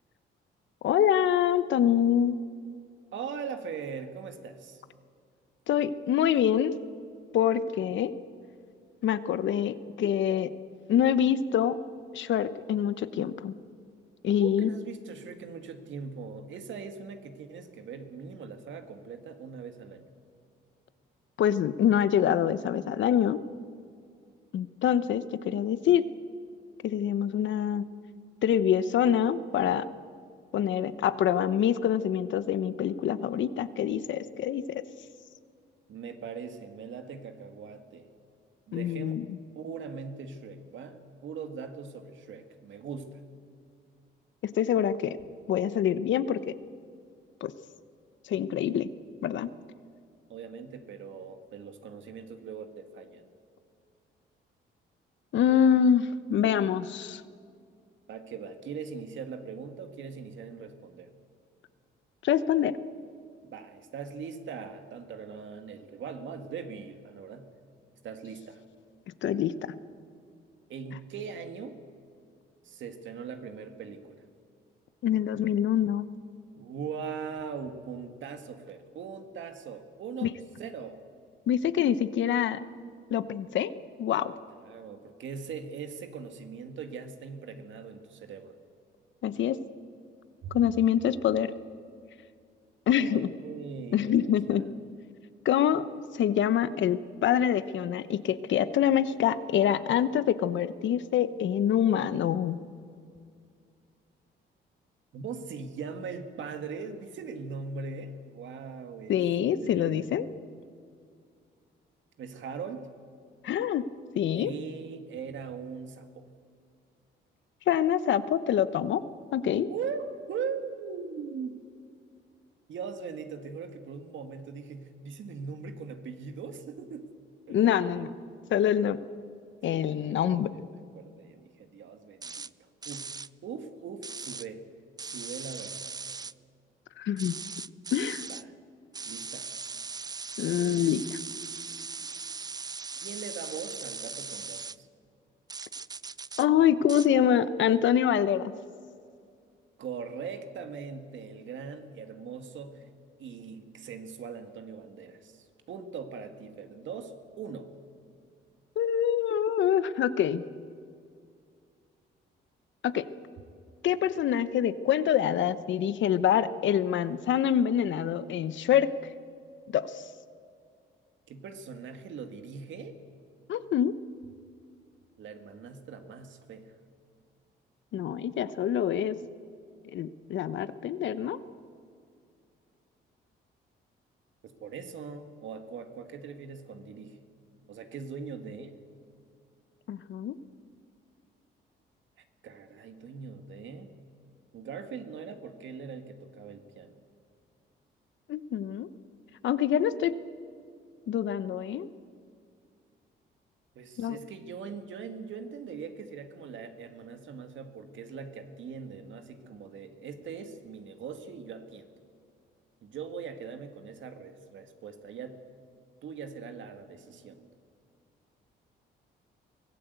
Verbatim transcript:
Hola, Anthony. Hola Fer, ¿cómo estás? Estoy muy bien porque me acordé que no he visto Shrek en mucho tiempo. ¿Cómo que no has Y visto Shrek en mucho tiempo? Esa es una que tienes que ver mínimo la saga completa una vez al año. pues no ha llegado esa vez al año. Entonces te quería decir que si hacíamos una triviezona para poner a prueba mis conocimientos de mi película favorita. ¿Qué dices? ¿Qué dices? Me parece, me late cacahuate. Dejemos Mm, puramente Shrek, ¿va? Puros datos sobre Shrek, me gusta. Estoy segura que voy a salir bien porque, pues, soy increíble, ¿verdad? Obviamente, pero de los conocimientos luego te fallan. Mm, veamos. Va que va. ¿Quieres iniciar la pregunta o quieres iniciar en responder? Responder. Va, ¿estás lista? Tan, tararán, el rival más débil. Ah, no, ¿verdad? ¿Estás lista? Estoy lista. ¿En qué año se estrenó la primera película? En el dos mil uno. ¡Wow! Puntazo, Fer. Puntazo. Uno ¿Viste? cero. ¿Viste que ni siquiera lo pensé? ¡Wow! Claro, porque ese, ese conocimiento ya está impregnado en tu cerebro. Así es. Conocimiento es poder. Eh, me gusta. ¿Cómo se llama el padre de Fiona y qué criatura mágica era antes de convertirse en humano? ¿Cómo se llama el padre? ¿Dicen el nombre? ¡Wow! Sí, ¿sí lo Este. dicen? ¿Es Harold? Sí. Y era un sapo. Rana, sapo, te lo tomo. Ok. Dios bendito, te juro que por un momento dije, ¿dicen el nombre con apellidos? No, no, no. Solo el, no- el nombre. Ya me acordé, dije, Dios bendito. Uf, uf, uf, sudé, sudé la verdad. Va, lista. Lista. ¿Quién le da voz al gato con botas? Ay, ¿cómo se llama? Antonio Valderas. Correctamente, el gran, hermoso y sensual Antonio Banderas. Punto para ti, Fer. Dos, uno. Mm, Ok, ok. ¿Qué personaje de Cuento de Hadas dirige el bar El Manzano Envenenado en Shrek dos? ¿Qué personaje lo dirige? Ujú. La hermanastra más fea. No, ella solo es el- la bartender, ¿no? Pues por eso, ¿o a, o a- o a qué te refieres con dirige? O sea, que es dueño de... Ajá. Caray, dueño de... Garfield no era porque él era el que tocaba el piano. Ujú. Aunque ya no estoy dudando, ¿eh? Pues es No. que yo, en- yo, en- yo entendería que sería como la hermanastra más fea porque es la que atiende, ¿no? Así como de, este es mi negocio y yo atiendo. Yo voy a quedarme con esa res- respuesta, ya tuya será la decisión.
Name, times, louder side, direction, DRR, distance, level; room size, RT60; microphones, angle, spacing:
voice 1, 0.8-2.4 5.7-6.8 7.3-8.1 9.0-10.5 10.9-11.8 12.1-13.5 14.2-14.7 21.4-23.4 24.5-26.1 26.8-27.9 28.4-29.9 30.5-34.8 38.7-39.2 44.4-45.2 45.5-46.5 47.4-47.5 48.2-48.9 49.2-49.5 55.3-57.2 62.2-62.8 69.2-69.7 75.0-76.1 80.2-80.3 81.5-82.7 83.1-83.7 84.0-84.3 89.2-89.6 90.5-91.5 92.9-93.3 93.9-94.7 95.4-95.9 96.1-102.6 109.1-110.3 113.4-113.9 114.1-114.5 117.7-119.0 119.3-119.7 127.5-128.2 128.5-129.0 129.6-130.5 137.0-137.4 137.9-138.3 140.4-141.2 146.4-148.5 158.8-160.4 162.8-163.1 163.8-169.1 169.7-170.1 173.5-174.0 177.9-179.2 179.9-181.4 189.9-190.4 198.3-198.9 199.4-200.1 201.1-201.9 204.0-204.2, left 9 dB, 70° left, 14 dB, 1.0 m, -25 dB
voice 2, 3.1-4.8 14.4-20.1 35.9-38.1 38.7-39.1 39.6-43.2 50.3-53.3 58.1-61.1 63.5-67.5 68.0-68.6 70.7-71.8 72.6-74.2 76.5-80.3 80.6-81.0 84.5-88.6 90.4-90.6 93.0-94.7 105.1-109.2 109.6-110.1 112.2-112.9 114.4-116.3 119.7-121.6 122.7-127.1 127.5-127.7 127.9-128.0 128.4-128.7 129.7-130.6 130.9-133.1 133.4-134.6 135.0-135.9 138.3-138.5 139.1-139.5 143.0-144.9 149.8-152.9 153.2-157.7 171.3-173.0 175.2-176.7 184.4-187.2 187.7-188.8 192.4-193.9 194.5-196.9 203.8-211.8 212.8-215.4 216.0-217.5, right 6 dB, 70° right, 7 dB, 2.1 m, -41 dB
sound 1, 132.2-132.5 132.8-133.3 134.0-134.5 135.0-136.3 137.2-138.4 138.9-144.8 145.5-146.5 146.9-147.1, right 4 dB, 20° right, 0.4 m, -39 dB
24.0 x 17.5 x 8.2 m, 2.3 s
cardioid pair, 90°, 20 cm